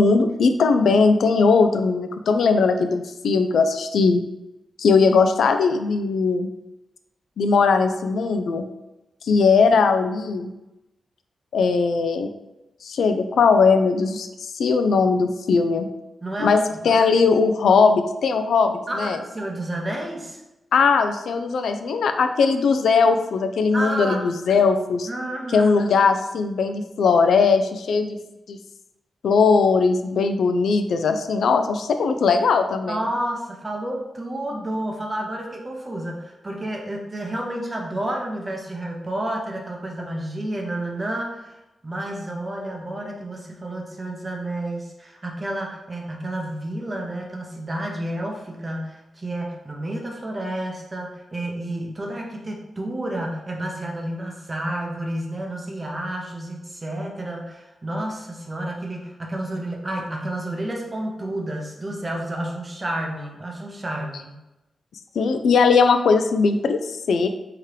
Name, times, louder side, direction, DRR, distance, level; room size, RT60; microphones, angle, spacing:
voice 1, 0.0-4.2 4.8-6.5 7.4-8.6 9.2-10.5 11.5-12.3 12.8-15.9 16.4-19.2 20.7-25.1 25.5-28.2 28.5-28.6 29.2-33.0 65.2-67.3, left 4 dB, 85° left, 8 dB, 0.3 m, -19 dB
voice 2, 16.2-16.8 18.9-20.4 23.7-24.2 25.1-25.7 32.9-64.4, right 1 dB, 25° right, 1 dB, 0.7 m, -30 dB
3.6 x 2.8 x 3.2 m, 0.96 s
wide cardioid pair, 130°, 0 cm